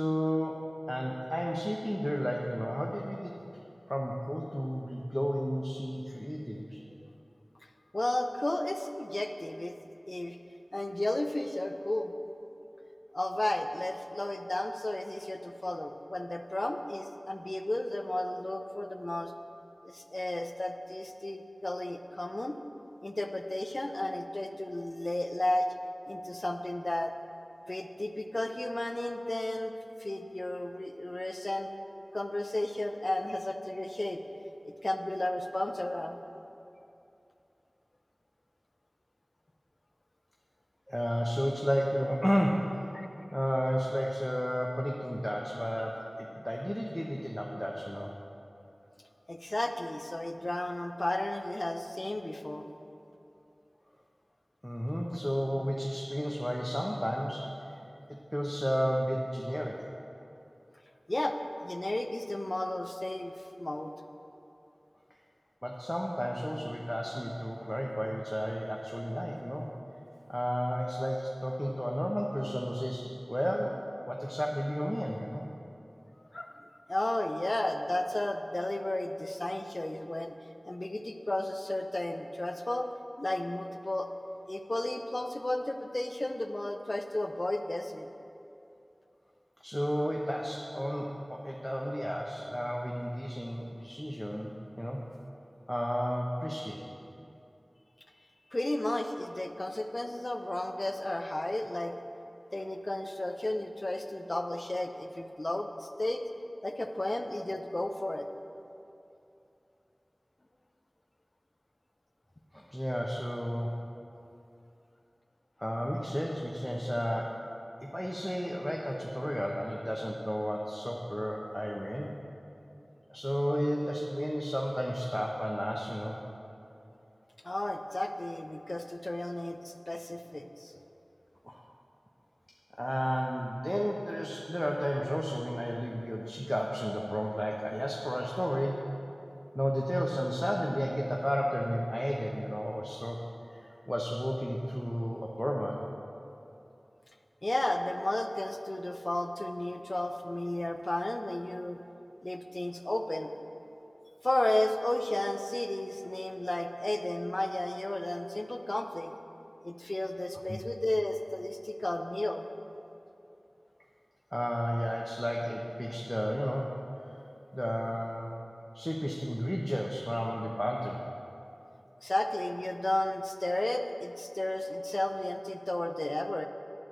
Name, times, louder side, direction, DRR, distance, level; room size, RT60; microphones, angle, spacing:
voice 1, 0.0-3.3 3.9-6.8 40.9-42.9 43.3-48.1 54.6-57.8 58.1-59.8 65.6-69.7 70.3-75.5 89.6-95.0 95.7-96.8 112.5-113.8 115.6-117.4 117.8-122.1 123.1-126.2 131.4-131.6 132.7-138.8 139.5-145.8 160.5-160.6 164.3-166.8 167.1-167.2 167.5-168.3 168.7-171.0, equal, 5° left, -2 dB, 0.8 m, -32 dB
voice 2, 7.9-9.8 10.1-10.4 10.7-12.1 13.1-19.3 19.9-22.6 23.0-25.7 26.1-27.1 27.7-29.7 30.0-31.7 32.1-34.2 34.6-36.2 42.9-43.1 49.3-52.6 61.1-63.9 76.3-76.5 76.9-80.3 80.6-82.9 83.2-84.1 84.5-88.1 98.5-101.9 102.5-106.2 106.6-108.3 127.4-130.7 147.4-151.8 152.2-153.3 154.2-159.1 159.6-162.4 172.0-176.5, left 1 dB, 45° left, 6 dB, 0.6 m, -33 dB
11.5 x 4.6 x 7.7 m, 2.7 s
wide cardioid pair, 45°, 0 cm